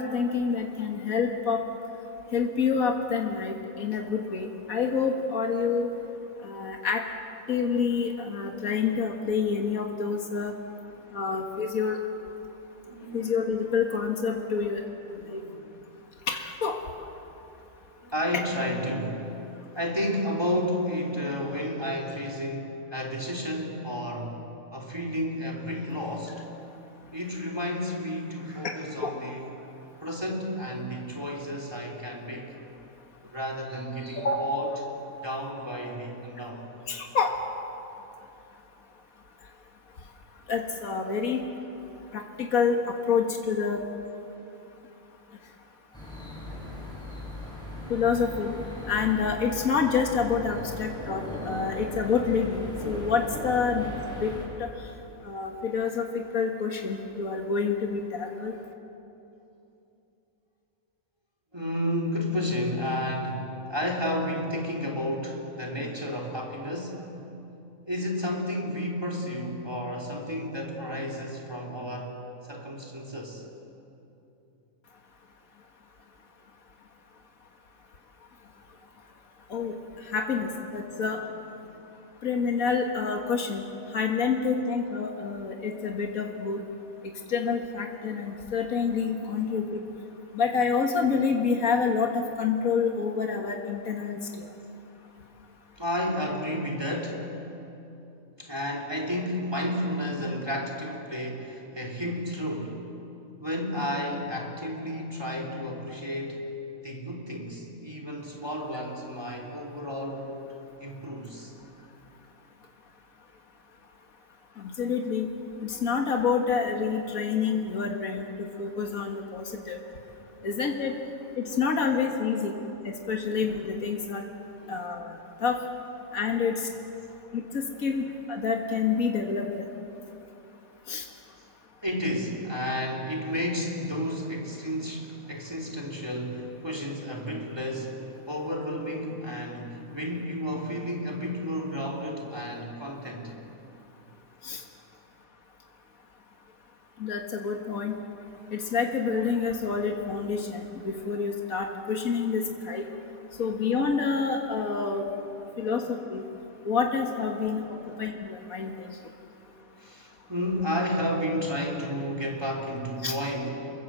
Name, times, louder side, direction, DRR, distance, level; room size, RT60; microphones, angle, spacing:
voice 1, 0.0-1.6 2.3-5.9 6.4-7.0 7.5-10.5 11.1-12.0 13.1-14.8 15.3-15.4 16.3-16.8 28.6-28.7 29.0-29.1 34.2-34.6 36.9-37.3 40.5-41.4 42.1-43.8 47.9-48.6 48.9-54.3 54.6-54.7 55.2-58.5 79.5-79.7 80.1-81.2 82.2-83.6 83.9-86.6 87.3-89.8 90.3-94.5 114.6-115.3 115.6-119.8 120.4-120.9 121.4-122.5 122.8-124.2 124.7-125.6 126.1-126.6 127.3-129.7 130.9-131.1 144.4-144.6 147.0-148.0 148.5-152.8 153.4-155.1 155.6-156.2 156.7-157.7 158.0-158.9 163.0-163.1, left 5 dB, 80° left, 2 dB, 2.1 m, -28 dB
voice 2, 12.8-13.3 14.9-15.7 18.0-19.4 19.7-24.4 24.7-26.4 27.1-29.4 30.0-32.5 33.2-34.7 35.2-36.6 50.7-50.8 61.5-67.1 67.9-72.2 72.5-73.4 80.9-81.1 95.8-97.3 98.4-102.8 103.4-106.4 106.8-110.4 110.8-111.5 120.2-120.5 123.2-123.3 124.6-124.7 131.8-138.0 138.3-143.3 155.4-155.8 157.3-157.5 157.7-158.0 159.8-163.5, equal, 15° right, -1 dB, 3.2 m, -32 dB
sound 1, 45.9-54.5, left 1 dB, 5° left, 7.8 m, -38 dB
28.0 x 23.5 x 7.5 m, 2.9 s
omnidirectional pair, 1.5 m